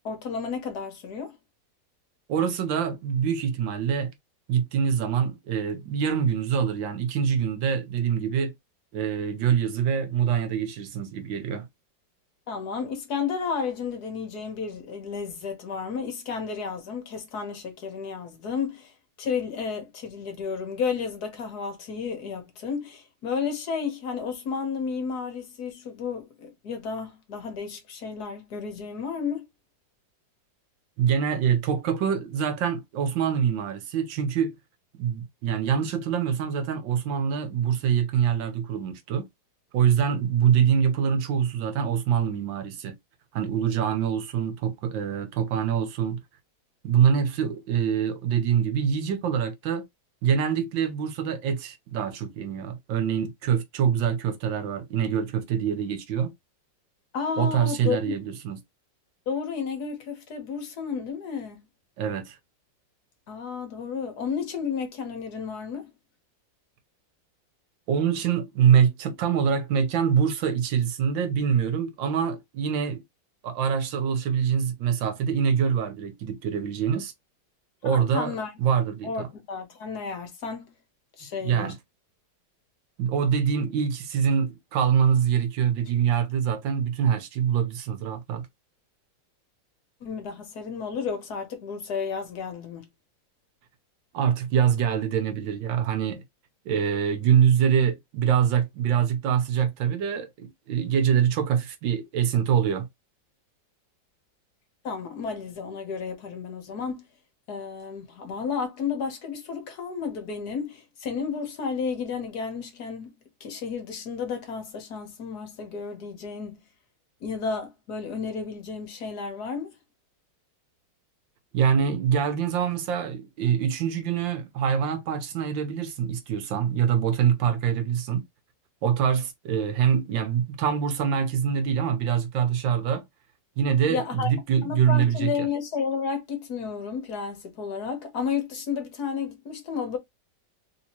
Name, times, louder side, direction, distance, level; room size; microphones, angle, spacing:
voice 1, 0.0-1.3 12.5-18.9 19.2-29.4 57.1-58.1 59.3-61.7 63.3-65.9 77.8-78.5 79.0-80.7 81.2-81.7 90.0-92.9 104.8-107.1 107.5-116.6 117.2-119.7 133.9-134.3 134.6-140.0, left 6 dB, 60° left, 1.5 m, -32 dB
voice 2, 2.3-4.1 4.5-8.5 8.9-11.6 31.0-34.5 35.0-39.3 39.7-42.9 43.3-46.2 46.8-49.8 50.2-56.3 57.4-58.6 62.0-62.4 67.9-73.0 73.4-77.1 77.8-78.3 78.6-79.3 81.4-81.7 83.0-88.5 94.1-96.2 96.7-102.9 121.5-128.2 128.8-133.0 133.6-135.5, right 8 dB, 90° right, 1.5 m, -24 dB
3.6 x 2.8 x 2.8 m
omnidirectional pair, 2.0 m